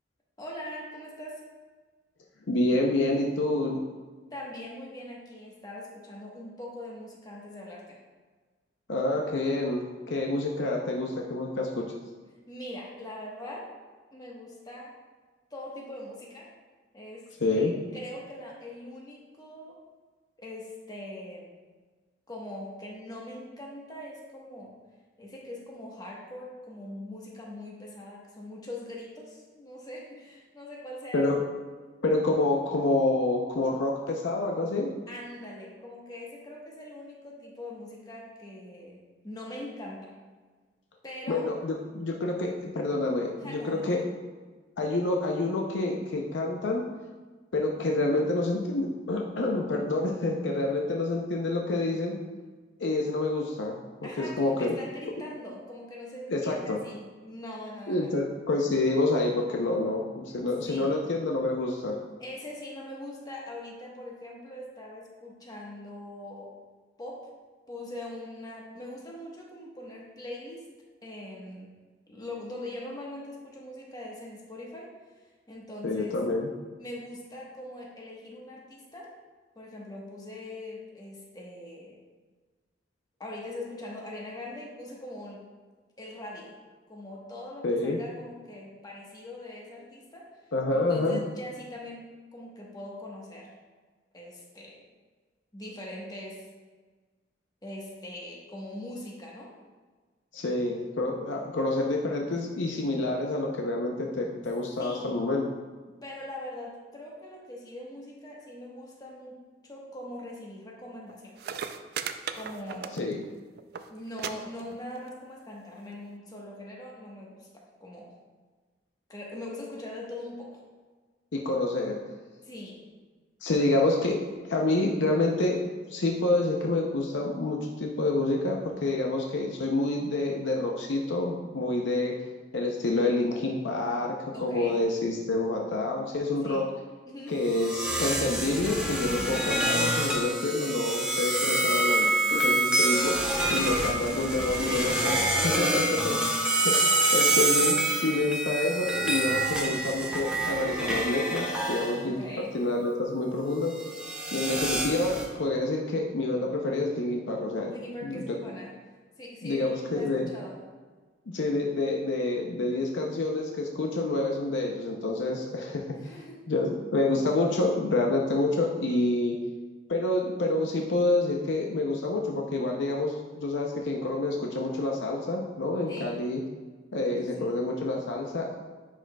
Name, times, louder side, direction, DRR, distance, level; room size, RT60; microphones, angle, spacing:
voice 1, 0.4-1.4 4.3-8.0 12.5-13.7 14.1-14.9 15.5-16.5 16.9-19.8 20.4-21.5 22.3-24.8 25.2-31.4 35.1-40.1 41.0-41.5 43.4-44.0 50.6-50.7 54.0-58.2 60.6-61.0 62.2-66.5 67.0-67.3 67.7-70.6 71.0-71.7 72.1-74.9 75.5-76.2 76.8-79.1 79.5-82.0 83.2-85.5 86.0-86.5 86.9-90.4 90.7-93.5 94.1-94.8 95.5-96.5 97.6-99.5 104.8-105.2 105.9-109.4 109.6-111.3 112.3-113.0 113.9-118.1 119.1-120.6 122.4-122.8 134.3-134.8 136.4-136.7 137.1-137.4 142.3-142.7 144.6-145.4 145.7-146.1 152.0-152.5 157.7-158.7 159.2-160.6 165.9-166.4 175.9-176.2 177.2-177.6, left 1 dB, 20° left, -3 dB, 1.2 m, -42 dB
voice 2, 2.5-3.8 8.9-11.9 17.4-17.7 31.1-31.4 32.0-34.9 41.3-44.0 44.8-46.9 47.5-52.2 52.8-54.8 56.3-56.8 57.9-62.0 75.8-76.5 87.6-88.0 90.5-91.2 100.3-105.5 112.9-113.2 121.3-122.0 123.4-125.6 125.9-132.2 132.5-136.7 137.3-143.1 143.5-146.2 146.6-152.2 152.5-153.8 154.3-157.7 158.0-158.2 159.4-160.3 161.3-165.9 166.5-169.4 169.9-176.4 176.9-178.6, left 2 dB, 85° left, 0 dB, 0.6 m, -28 dB
sound 1, 111.1-111.2 111.4-113.3 113.6-113.9 114.2-114.3 114.6-115.1 115.9-116.0, right 7 dB, 60° right, 0.3 m, -36 dB
sound 2, 137.5-152.0 152.5-155.2, right 1 dB, 5° right, 0.8 m, -27 dB
9.9 x 4.9 x 2.3 m, 1.4 s
head